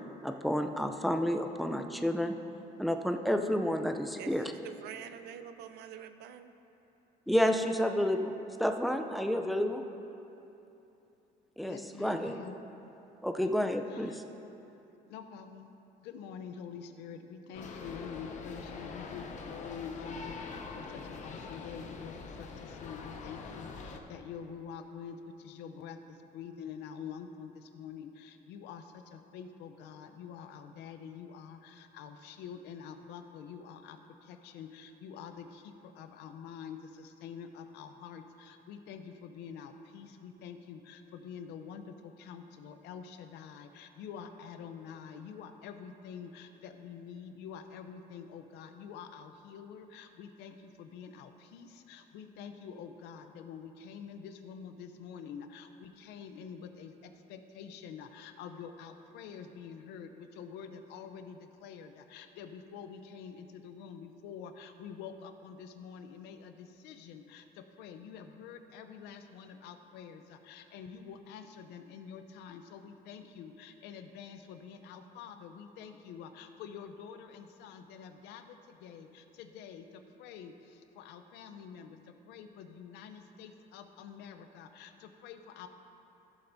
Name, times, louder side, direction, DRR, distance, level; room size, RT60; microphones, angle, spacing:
voice 1, 0.2-2.4 2.8-4.5 7.3-8.3 8.6-9.8 11.6-12.3 13.2-14.2, equal, ahead, 5 dB, 0.5 m, -30 dB
voice 2, 4.2-6.5, right 9 dB, 75° right, 10 dB, 0.5 m, -46 dB
voice 3, 11.7-12.6 13.4-13.5 13.9-14.2 15.1-15.7 16.0-85.7, left 7 dB, 90° left, 7 dB, 0.6 m, -47 dB
sound 1, 17.5-24.0, left 4 dB, 45° left, 0.8 m, -44 dB
15.0 x 7.1 x 2.7 m, 2.9 s
cardioid pair, 110°, 17 cm